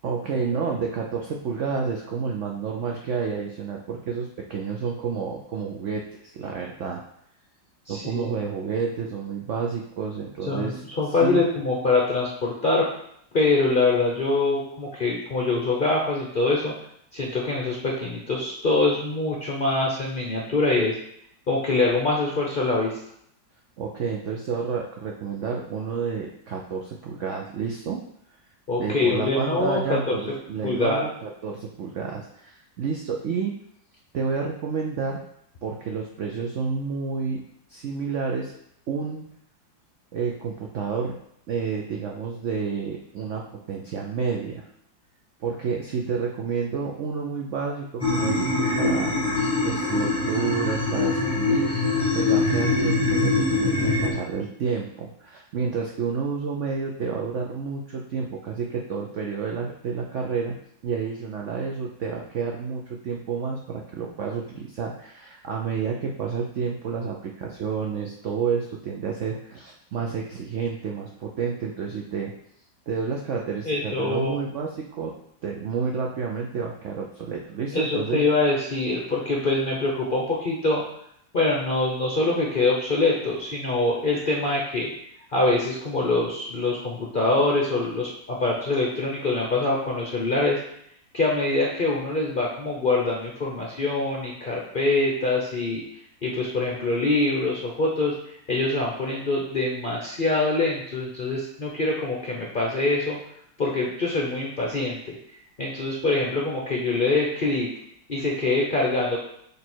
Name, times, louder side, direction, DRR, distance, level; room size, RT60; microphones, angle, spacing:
voice 1, 0.0-7.0 7.9-10.8 11.2-11.4 23.8-28.0 28.8-33.5 34.1-35.2 35.6-38.5 38.9-39.3 40.1-41.2 41.5-44.6 45.4-60.6 60.8-72.3 72.9-75.1 75.4-78.2, right 5 dB, 80° right, 0 dB, 0.6 m, -30 dB
voice 2, 7.9-8.3 10.5-12.9 13.3-16.7 17.1-20.9 21.5-23.0 28.7-30.1 30.6-31.0 73.6-74.4 77.7-80.8 81.3-84.9 85.3-90.6 91.1-95.8 96.2-103.2 103.6-105.2 105.6-107.7 108.1-109.2, left 2 dB, 45° left, -3 dB, 0.6 m, -24 dB
sound 1, 48.0-54.1, left 3 dB, 5° left, 1.8 m, -23 dB
6.7 x 3.3 x 4.5 m, 0.72 s
omnidirectional pair, 2.0 m